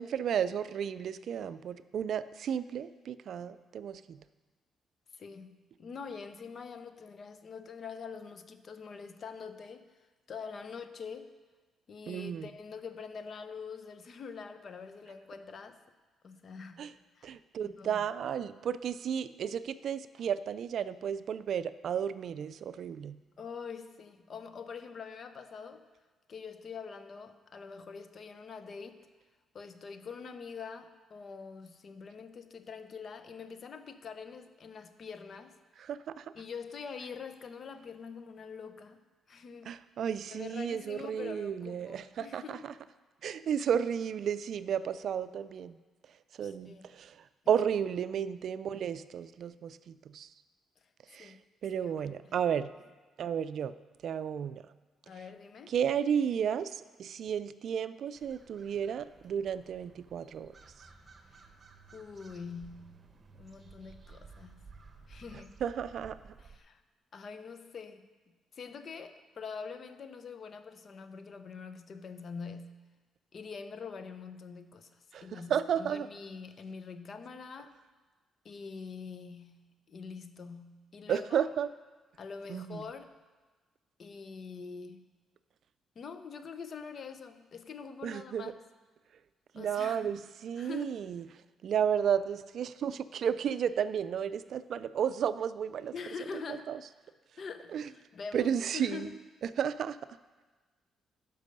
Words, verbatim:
enfermedades horribles que dan por una simple picada de mosquito. Sí. No, y encima ya no tendrás, no tendrás a los mosquitos molestándote toda la noche y Ujú. teniendo que prender la luz del celular para ver si lo encuentras. O sea, no. Total, porque sí, eso que te despiertan y ya no puedes volver a dormir es horrible. Ay, sí. O, o, por ejemplo, a mí me ha pasado que yo estoy hablando, a lo mejor estoy en una date o estoy con una amiga o simplemente estoy tranquila y me empiezan a picar en, es- en las piernas y yo estoy ahí rascándome la pierna como una loca. Ay, Suena sí, es rarísimo, pero lo horrible. ocupo. Es horrible, sí, me ha pasado también. Son Sí. No, horriblemente molestos los mosquitos. sí, sí, Pero bueno, a ver, definitivamente. a ver yo, te hago una. A ver, dime. ¿Qué harías si el tiempo se detuviera durante veinticuatro horas? Uy, un montón de cosas. Ay, no sé. Siento que probablemente no soy buena persona porque lo primero que estoy pensando es, iría y me robaría un montón de cosas y las escondo en mi, en mi recámara y, y listo. Y luego, a lo Ujú. mejor, y... No, yo creo que solo haría eso. Es que no ocupo nada más. O sea, Claro, sí. La verdad es que creo que yo también no eres tan mala, o somos muy malas personas las dos. Pero vemos. sí.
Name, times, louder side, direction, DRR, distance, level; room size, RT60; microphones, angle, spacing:
voice 1, 0.0-4.2 12.1-12.5 16.8-16.9 17.2-23.2 35.8-36.3 39.7-42.7 43.2-45.8 46.3-50.3 51.1-51.4 51.6-52.7 53.2-53.7 54.0-54.6 55.7-60.5 65.6-66.3 75.1-76.1 81.1-81.7 82.5-82.8 88.0-88.5 89.5-91.2 91.6-95.9 96.5-96.8 97.7-97.9 98.3-99.1 99.4-100.0, right 8 dB, 65° right, 14 dB, 0.4 m, -33 dB
voice 2, 5.1-9.9 10.3-11.3 11.9-15.8 16.2-17.4 17.6-18.0 23.4-25.8 26.3-29.0 29.5-35.6 36.3-39.0 39.3-39.8 40.3-42.7 46.4-46.8 47.4-47.5 51.2-51.4 51.8-52.3 55.1-55.7 61.3-61.4 61.9-63.0 63.4-64.6 65.1-65.6 66.4-66.8 67.1-68.1 68.5-72.8 73.3-77.7 78.4-81.5 82.2-83.1 84.0-85.1 86.0-88.5 89.6-90.1 90.6-91.0 95.9-96.7 97.4-99.1, left 5 dB, 50° left, 10 dB, 0.7 m, -45 dB
sound 1, 58.1-66.6, right 4 dB, 35° right, 1.0 m, -55 dB
13.0 x 5.3 x 5.3 m, 1.3 s
cardioid pair, 90°, 0 cm